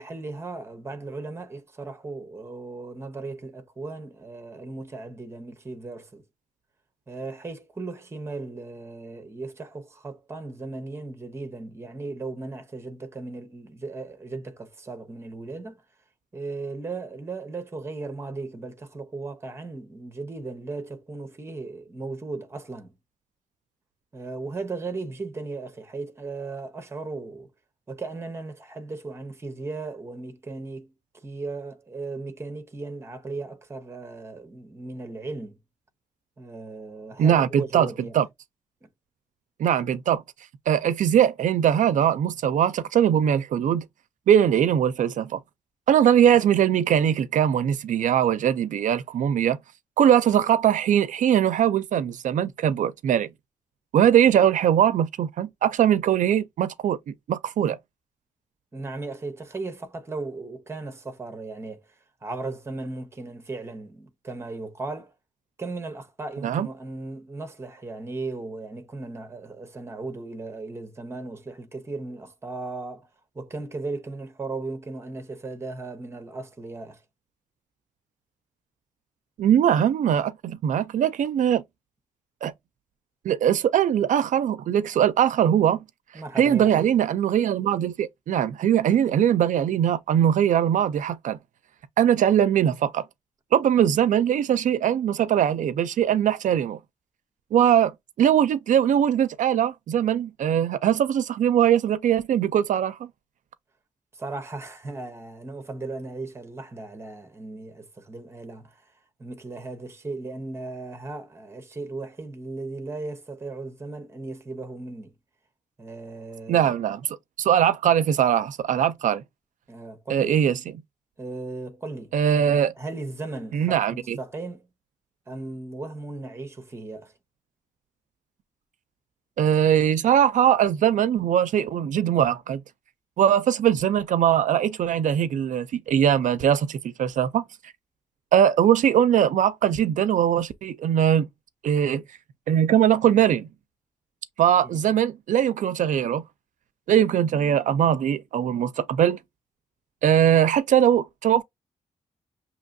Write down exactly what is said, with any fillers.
حلها بعض العلماء اقترحوا آه، نظرية الأكوان آه، المتعددة ميلتيفيرسز، حيث كل احتمال آه، يفتح خطا زمنيا جديدا. يعني لو منعت جدك من ال- ج- جدك في السابق من الولادة، آه، لا لا لا تغير ماضيك، بل تخلق واقعا جديدا لا تكون فيه موجود أصلا. آه، وهذا غريب جدا يا أخي، حيث آه، أشعر وكأننا نتحدث عن فيزياء وميكانيكية آه، ميكانيكيا عقلية أكثر آه، من العلم. آه، هذا نعم، هو بالضبط جوابي يعني. بالضبط. نعم بالضبط. آه، الفيزياء عند هذا المستوى تقترب من الحدود بين العلم والفلسفة. النظريات مثل الميكانيك الكم والنسبية والجاذبية الكمومية كلها تتقاطع حين حين نحاول فهم الزمن كبعد مرن، وهذا يجعل الحوار مفتوحا أكثر من كونه مدقو- مقفولا. نعم يا أخي، تخيل فقط لو كان السفر يعني عبر الزمن ممكنا فعلا كما يقال، كم من الأخطاء يمكن نعم. أن نصلح يعني. ويعني كنا نع- سنعود إلى إلى الزمان ونصلح الكثير من الأخطاء، وكم كذلك من الحروب يمكن أن نتفاداها من الأصل يا أخي. نعم أتفق معك، لكن آه، السؤال الآخر لك سؤال آخر هو: هل مرحبا يا ينبغي أخي. علينا أن نغير الماضي في نعم هل هل هل ينبغي علينا أن نغير الماضي حقا أم نتعلم منه فقط؟ ربما الزمن ليس شيئا نسيطر عليه، بل شيئا نحترمه. ولو وجدت لو لو وجدت آلة زمن، آه، هل سوف تستخدمها يا صديقي ياسين بكل صراحة؟ بصراحة أنا أفضل أن أعيش اللحظة على أني أستخدم آلة مثل هذا الشيء، لأنها الشيء الوحيد الذي لا يستطيع الزمن أن يسلبه مني. آه، نعم نعم، س- سؤال عبقري في صراحة، سؤال عبقري. آه، آه، قل إيه لي ياسين. آه، قل لي آه، آه، هل الزمن خط نعم إيه. مستقيم أم وهم نعيش فيه يا أخي؟ آه، صراحة الزمن هو شيء جد معقد، وفلسفة الزمن كما رأيت عند هيجل في أيام دراستي في الفلسفة، آه، هو شيء معقد جدا، وهو شيء آه، آه، كما نقول مرن. فالزمن لا يمكن تغييره، لا يمكن تغيير الماضي أو المستقبل، آه، حتى لو توفر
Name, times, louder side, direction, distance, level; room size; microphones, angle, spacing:
voice 1, 0.0-6.2 7.1-15.8 16.3-22.9 24.1-27.5 27.9-35.6 36.4-38.2 38.8-38.9 58.7-61.9 62.2-65.1 65.6-73.1 73.3-77.0 86.1-86.9 104.1-108.8 109.2-115.1 115.8-116.8 119.7-120.4 121.2-124.7 125.3-127.1 144.6-144.8, right 3 dB, 20° right, 0.8 m, -36 dB
voice 2, 37.2-37.9 38.1-38.3 39.6-40.2 40.7-43.8 44.3-45.4 45.9-49.6 50.0-53.3 53.9-57.8 66.4-66.7 79.4-81.6 82.4-82.5 83.2-85.8 86.4-91.4 92.0-93.0 93.5-96.8 97.5-97.9 98.2-103.1 116.5-119.2 120.1-120.6 122.1-122.7 123.5-124.2 129.4-132.6 133.2-137.4 138.3-141.3 141.6-142.0 142.5-143.5 144.4-146.2 146.9-149.2 150.0-151.4, right 9 dB, 75° right, 0.4 m, -21 dB
6.3 x 2.9 x 2.6 m
wide cardioid pair, 165°, 13 cm